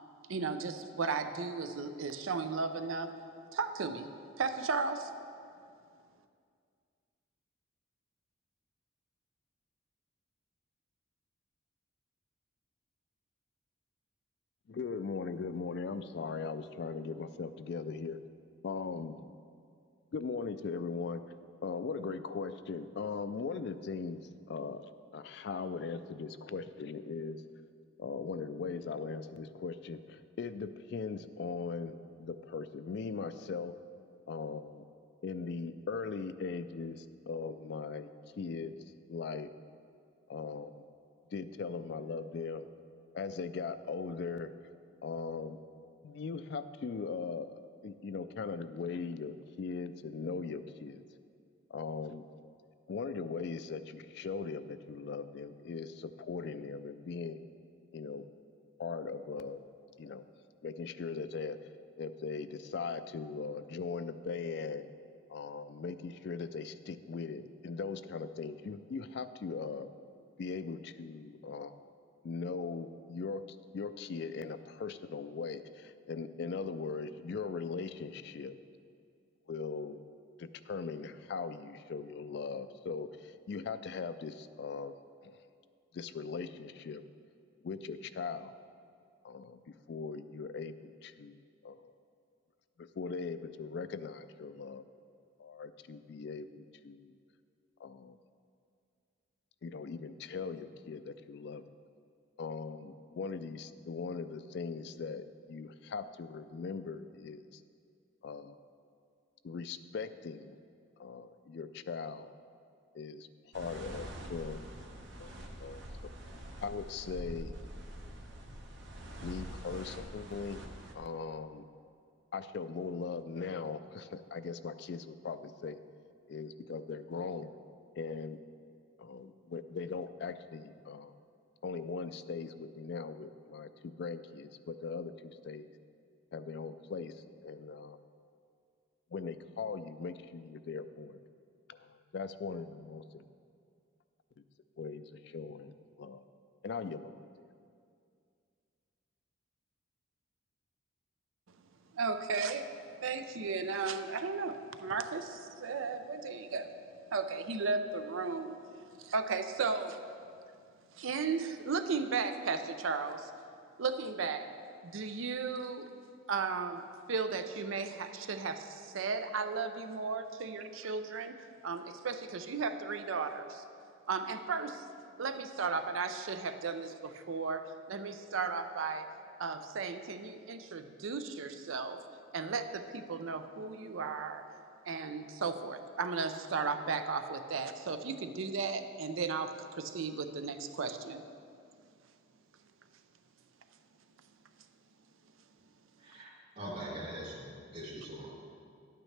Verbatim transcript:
you know, just what I do is, is showing love enough. Talk to me. Pastor Charles? Good morning. Good morning. I'm sorry. I was trying to get myself together here. Um, good morning to everyone. Uh, what a great question. Um, one of the things, uh, how I would answer this question is, uh, one of the ways I would answer this question, it depends on the person. Me, myself, um, in the early ages of my kids' life, um, did tell them I love them. As they got older, um, you have to, uh, you know, kind of weigh your kids and know your kids. Um, one of the ways that you show them that you love them is supporting them and being, you know, part of, uh, you know, making sure that they, if they decide to uh, join the band, um, making sure that they stick with it and those kind of things. You you have to uh, be able to um, know your your kid in a personal way. And in other words, your relationship will determine how you show your love. So you have to have this um, this relationship with your child uh, before you're able to um, before they're able to recognize your love or to be able to um, you know even tell your kid that you love them. Um, one of these the one of the things that you have to remember is uh, respecting uh, your child is part of showing love. So I would say, me personally, um, I show more love now. I guess my kids would probably say is because they're grown and um, when they don't actually. Um, only one stays with me now with my two grandkids, but the other two stays have their own place. And uh, when they call you, make sure you're there for them. Uh, that's one of the most ways of showing love. And I'll yield my mic there. Okay, thank you. And um, I don't know, Marcus, uh, where did you go? Okay, he left the room. Okay, so in looking back, Pastor Charles, looking back, do you um, feel that you may ha- should have said "I love you" more to your children, um, especially because you have three daughters? Um, and first, let me start off, and I should have done this before. Let me start off by uh, saying, can you introduce yourself and let the people know who you are and so forth? I'm going to start off back off with that. So if you could do that, and then I'll proceed with the next question. Oh, I got issues on.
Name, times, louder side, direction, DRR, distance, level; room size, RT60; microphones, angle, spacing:
voice 1, 0.3-3.1 3.5-4.1 4.4-5.1 151.9-152.7 153.0-156.7 157.1-158.5 159.0-160.0 161.0-163.3 163.8-164.5 164.8-165.9 166.3-166.8 167.1-171.3 171.6-173.6 174.1-174.8 175.2-179.0 179.4-182.0 182.3-184.4 184.9-191.2, right 4 dB, 85° right, 9 dB, 0.6 m, -35 dB
voice 2, 14.7-18.2 18.6-19.2 20.1-21.2 21.6-24.2 24.5-24.8 25.1-27.4 28.0-33.7 34.3-34.8 35.2-38.1 38.4-38.7 39.1-39.5 40.3-40.7 41.3-42.7 43.1-44.5 45.0-45.6 46.0-47.5 47.8-51.0 51.7-52.3 52.9-57.4 57.9-58.3 58.8-59.7 60.0-60.2 60.6-61.6 62.0-64.9 65.3-69.9 70.4-71.9 72.2-73.4 73.7-78.5 79.5-80.0 80.4-84.9 85.2-85.4 85.9-87.0 87.6-88.5 89.2-91.9 92.8-94.8 95.4-97.1 97.8-98.2 99.6-101.6 102.4-107.6 108.2-108.6 109.4-110.6 111.0-112.3 112.9-113.3 113.5-114.6 115.2-115.3 115.6-115.8 116.6-117.5 119.2-120.6 120.9-121.6 122.3-125.8 126.3-127.5 128.0-128.4 129.0-131.1 131.6-135.7 136.3-137.1 137.4-138.0 139.1-141.2 141.7-143.2 144.8-145.7 146.0-146.2 146.6-147.1, left 5 dB, 55° left, 13 dB, 0.3 m, -39 dB
sound 1, 113.5-120.9, equal, 60° right, 1.0 m, -45 dB
voice 3, 196.0-198.3, right 1 dB, 45° right, -6 dB, 2.6 m, -43 dB
11.5 x 9.1 x 3.3 m, 2.3 s
head